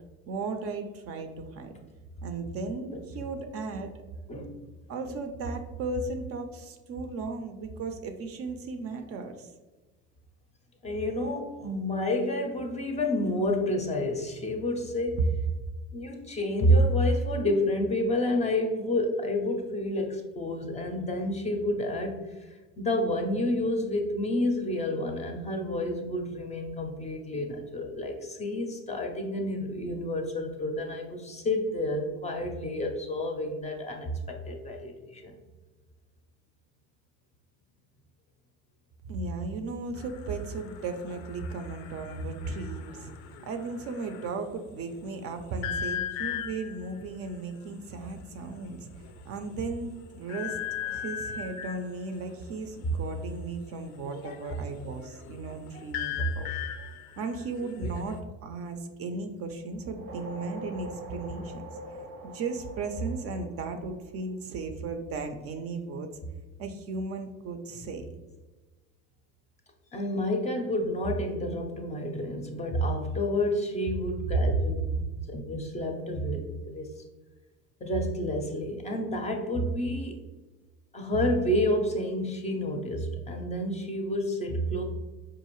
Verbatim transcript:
what I try to hide. And then he would add, also, that person talks too long because efficiency matters. And you know, my guide would be even more precise. She would say, "You change your voice for different people," and I would I would feel exposed. And then she would add, "The one you use with me is real one," and her voice would remain completely natural. Like she is starting an uni- universal truth, and I would sit there quietly absorbing that unexpected validation. Yeah, you know, also pets would definitely comment on my dreams. I think so. My dog would wake me up and say, "You were moving and making sad sounds," and then rest his head on me like he's guarding me from whatever I was, you know, dreaming about. And he would not ask any questions or demand any explanations. Just presence, and that would feel safer than any words a human could say. And my cat would not interrupt my dreams, but afterwards she would catch and you slept re- res- restlessly, and that would be her way of saying she noticed. And then she would sit close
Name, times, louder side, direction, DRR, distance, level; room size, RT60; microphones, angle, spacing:
voice 1, 0.3-1.8 2.2-3.9 4.9-9.5 39.1-43.1 43.4-56.5 57.2-61.8 62.2-66.1 66.6-68.1, right 3 dB, 45° right, 6 dB, 0.4 m, -36 dB
voice 2, 10.8-15.2 15.9-35.3 69.9-74.8 75.3-77.0 77.8-80.2 80.9-84.8, left 1 dB, 20° left, 3 dB, 0.5 m, -29 dB
sound 1, 40.0-44.4 45.6-46.8 48.0-48.1 48.4-48.6 49.0-49.1 50.3-51.9 54.0-58.2, left 10 dB, 75° left, 0.5 m, -38 dB
sound 2, 59.7-64.3, right 1 dB, 90° right, 0.7 m, -43 dB
4.6 x 2.5 x 3.0 m, 1.2 s
supercardioid pair, 110°, 34 cm